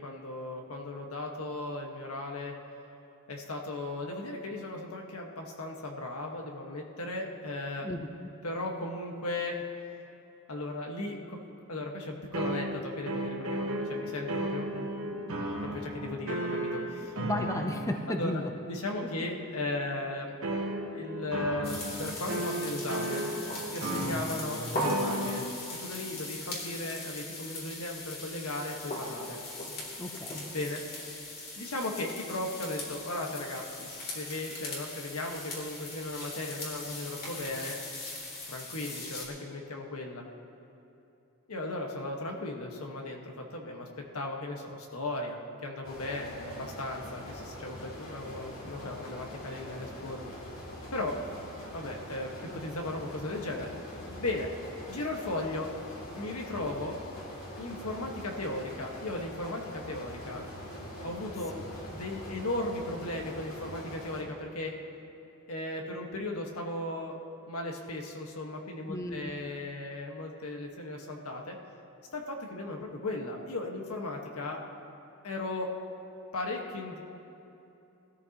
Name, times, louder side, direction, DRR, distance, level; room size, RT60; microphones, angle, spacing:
voice 1, 0.0-2.5 3.3-7.9 8.4-9.6 10.5-15.3 15.6-17.2 18.1-20.3 20.9-23.3 23.7-25.5 25.8-29.4 30.5-30.8 31.6-37.8 38.5-40.2 41.5-43.9 44.1-50.3 50.9-51.2 51.7-53.7 54.2-54.5 54.9-55.7 56.1-57.0 57.6-60.4 61.0-61.5 61.9-64.8 65.5-67.2 67.5-71.6 72.1-74.6 75.2-75.7 76.3-77.0, left 2 dB, 80° left, 1 dB, 1.5 m, -36 dB
sound 1, 12.3-18.0 20.4-25.5, right 1 dB, 70° right, 1.3 m, -34 dB
voice 2, 17.2-18.5 19.2-19.3 23.9-24.2 30.0-30.4 61.5-61.6 68.9-69.3, left 1 dB, 15° left, 4 dB, 0.6 m, -34 dB
sound 2, 21.6-39.2, left 1 dB, 45° left, 2.9 m, -39 dB
sound 3, 45.8-64.2, left 1 dB, 65° left, 2.8 m, -43 dB
19.5 x 13.0 x 3.0 m, 2.8 s
head